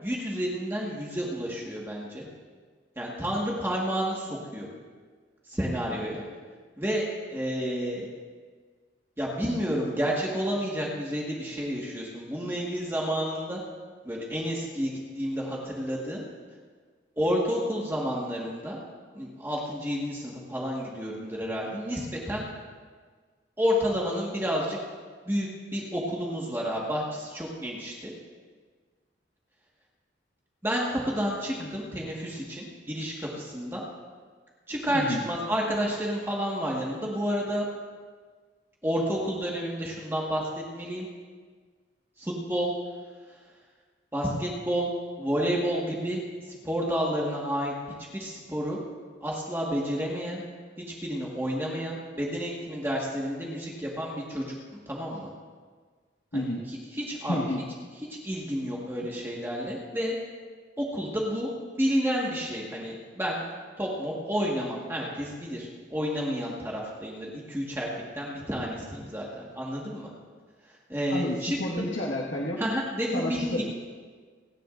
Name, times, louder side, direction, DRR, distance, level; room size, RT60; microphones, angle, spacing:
voice 1, 0.0-2.2 3.0-4.7 5.5-6.2 6.8-7.0 7.3-8.0 9.2-13.6 14.0-16.2 17.2-18.8 19.1-22.4 23.6-24.8 25.3-28.1 30.6-33.8 34.7-37.7 38.8-40.4 40.7-41.1 42.2-42.7 44.1-44.9 45.2-46.2 46.5-47.7 48.1-48.8 49.2-50.4 50.9-55.3 56.3-57.4 58.1-60.2 60.8-61.5 61.8-63.4 63.8-67.9 68.1-70.1 70.9-71.9 72.6-73.6, equal, 15° right, -4 dB, 1.6 m, -30 dB
voice 2, 57.2-57.6 71.1-72.6 73.1-73.6, left 1 dB, 80° left, -3 dB, 1.6 m, -30 dB
29.5 x 10.5 x 2.6 m, 1.5 s
head